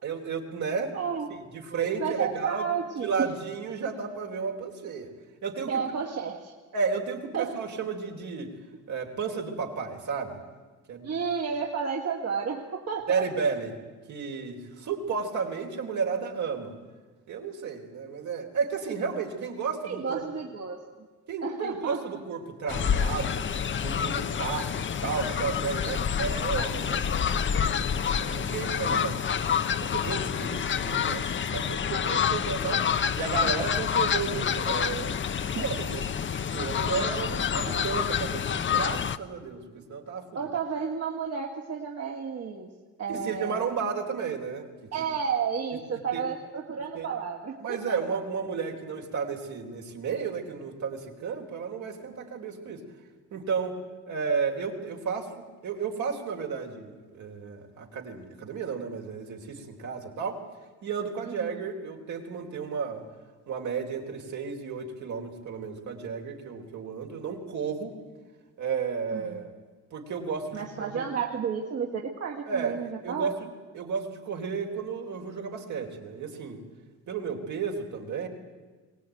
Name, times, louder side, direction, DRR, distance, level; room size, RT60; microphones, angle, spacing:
voice 1, 0.0-0.9 1.5-2.6 3.0-5.1 5.4-5.8 6.7-8.5 8.9-10.4 10.9-11.1 13.1-13.8 14.1-16.8 17.3-20.2 21.3-23.5 23.8-27.8 28.2-29.2 29.8-32.9 33.2-35.2 35.5-36.1 36.5-40.4 43.1-44.9 46.1-46.2 46.9-47.1 47.6-52.8 53.3-53.8 54.1-60.4 60.8-63.0 63.5-68.0 68.6-69.5 69.9-71.1 72.5-72.8 73.0-73.4 73.7-76.6 77.1-78.3, right 5 dB, 70° right, 1 dB, 4.1 m, -33 dB
voice 2, 0.9-1.3 1.7-3.3 5.7-6.5 7.3-7.6 11.0-13.2 19.8-20.8 21.4-22.2 28.8-29.2 35.5-35.7 37.6-37.8 40.3-42.7 43.0-43.7 44.9-48.2 61.3-61.6 69.1-69.5 70.5-73.3, right 6 dB, 55° right, 0 dB, 2.5 m, -32 dB
Fowl, 22.7-39.2, left 7 dB, 40° left, 0.8 m, -28 dB
23.0 x 18.5 x 9.4 m, 1.3 s
cardioid pair, 90°, 30 cm